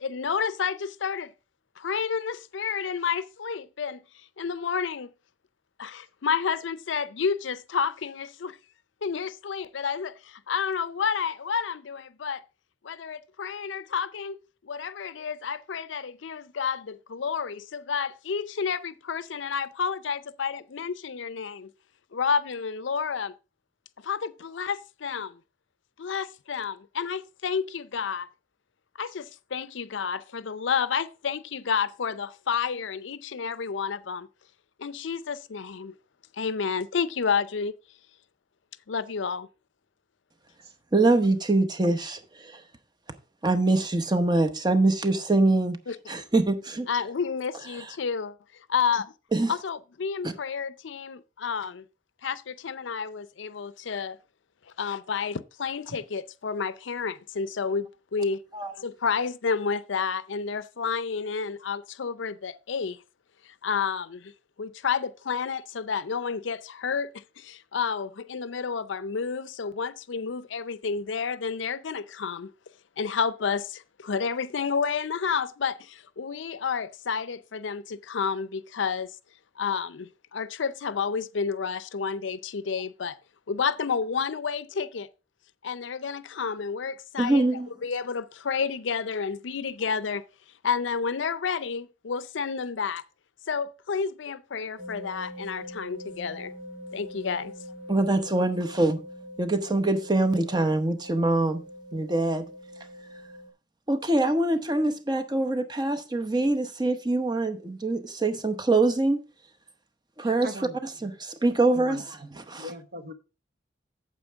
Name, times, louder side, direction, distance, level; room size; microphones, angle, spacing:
voice 1, 0.0-1.3 1.8-4.0 4.4-5.1 5.8-8.6 9.0-12.4 12.8-14.4 14.6-21.7 22.1-23.3 24.0-25.4 26.0-28.3 29.0-34.3 34.8-35.9 36.3-37.7 38.9-39.5 45.9-46.0 46.9-48.4 48.7-49.1 49.5-51.8 52.2-54.2 54.8-58.4 58.7-63.0 63.4-64.3 64.6-72.5 73.0-79.1 79.6-83.2 83.5-85.1 85.6-90.3 90.6-93.0 93.5-96.5 96.9-97.5, left 6 dB, 80° left, 0.5 m, -30 dB
voice 2, 40.9-42.6 43.4-45.8 46.1-46.9 49.3-49.5 50.2-50.3 58.5-58.7 87.2-87.7 97.9-99.0 99.4-101.6 101.9-102.5 103.9-109.2 110.2-110.5 111.0-112.0 112.5-112.7, right 2 dB, 20° right, 0.9 m, -24 dB
sound 1, 94.8-103.5, equal, 80° right, 2.1 m, -43 dB
voice 3, 110.2-110.8 111.7-112.0 112.6-113.1, equal, 55° right, 1.2 m, -39 dB
8.8 x 7.7 x 3.5 m
head